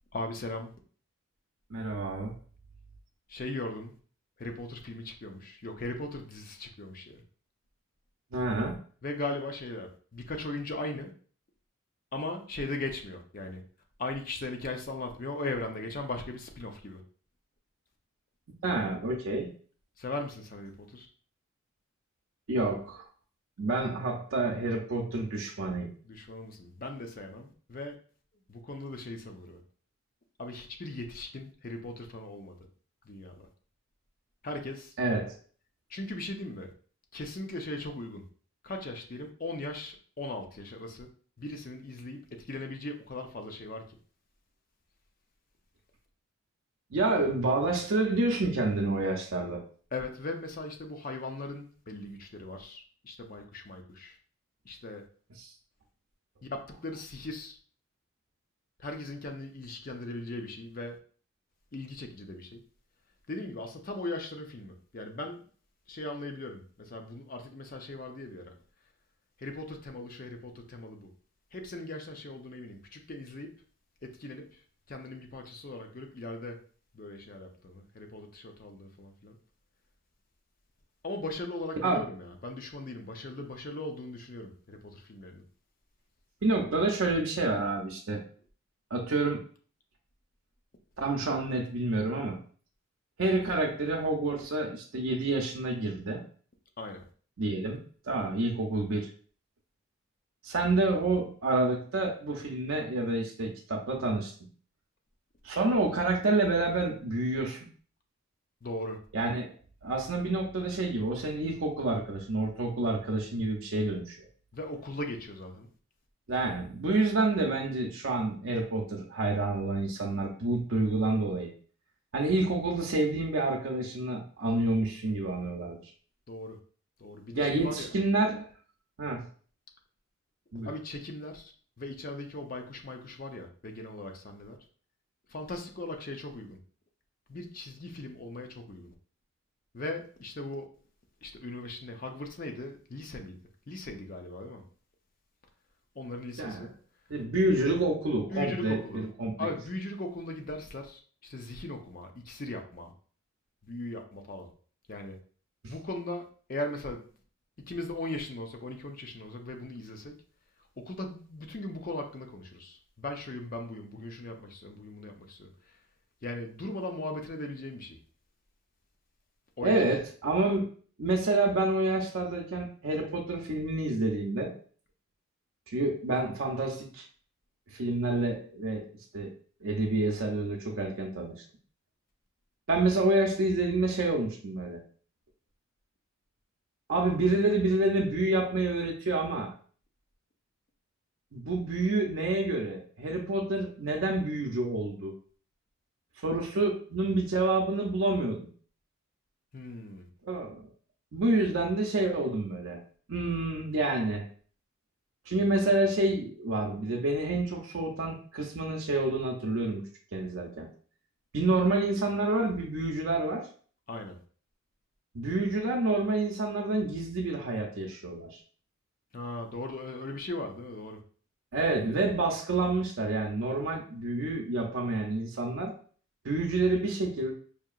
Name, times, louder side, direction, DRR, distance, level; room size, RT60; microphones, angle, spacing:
voice 1, 0.1-0.7 3.3-3.9 4.4-7.2 9.0-11.1 12.1-13.6 14.0-17.0 20.0-21.1 26.0-28.0 28.5-29.6 30.4-32.6 33.0-33.5 34.4-34.9 35.9-36.7 37.1-38.2 38.6-41.1 41.4-44.0 49.9-54.2 54.6-55.0 56.4-57.6 58.8-61.0 61.7-62.6 63.3-65.4 65.9-68.6 69.4-71.1 71.5-73.6 74.0-74.6 74.9-76.6 76.9-79.4 81.0-85.4 96.8-97.1 108.6-109.0 114.5-115.7 126.3-126.6 127.0-127.9 130.6-134.6 135.3-136.6 137.3-138.9 139.7-140.7 141.2-143.4 143.7-144.6 145.9-146.7 148.3-149.1 149.4-152.9 153.6-154.5 154.9-155.2 155.7-157.0 157.6-160.2 160.8-165.8 166.2-168.0 169.6-169.8 199.5-200.1 213.9-214.2 219.1-221.0, left 2 dB, 45° left, 4 dB, 0.6 m, -39 dB
voice 2, 1.7-2.4 8.3-8.7 18.6-19.5 22.5-23.0 23.6-25.9 35.0-35.3 46.9-49.6 81.8-82.0 86.4-88.2 88.9-89.4 91.0-92.4 93.2-96.2 97.4-97.8 98.1-99.1 100.4-104.3 105.4-107.7 109.1-109.5 109.8-114.2 116.3-121.5 122.1-125.8 127.4-128.5 129.0-129.3 130.5-130.7 146.4-146.6 147.1-149.5 155.6-155.7 169.6-170.7 171.0-174.6 175.7-177.0 177.7-178.9 179.1-179.3 179.6-181.4 182.7-184.8 186.9-189.5 191.3-195.1 196.2-198.5 200.2-200.7 201.1-202.8 203.1-204.2 205.3-209.9 210.1-210.7 211.3-213.5 215.1-218.3 221.5-225.7 226.2-227.3, right 2 dB, 85° right, 1 dB, 0.6 m, -28 dB
4.9 x 2.8 x 2.4 m, 0.43 s
head